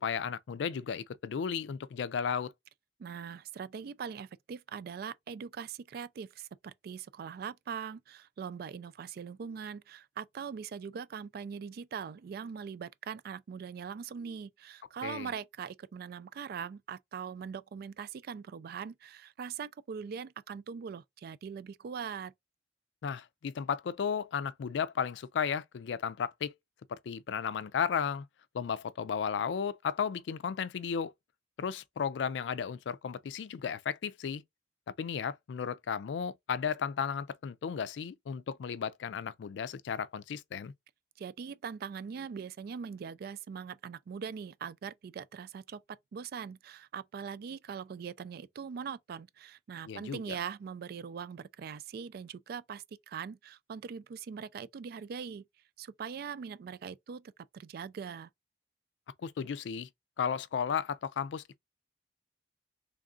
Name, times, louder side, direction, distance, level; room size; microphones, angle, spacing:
voice 1, 0.0-2.5 15.0-15.3 23.0-26.5 26.9-28.3 28.5-31.1 31.6-34.4 35.0-40.7 49.8-50.4 59.2-59.9 60.2-61.6, left 7 dB, 85° left, 0.4 m, -34 dB
voice 2, 3.0-22.3 41.2-45.8 46.1-55.4 55.8-58.3, right 6 dB, 60° right, 0.3 m, -41 dB
3.3 x 2.4 x 3.7 m
head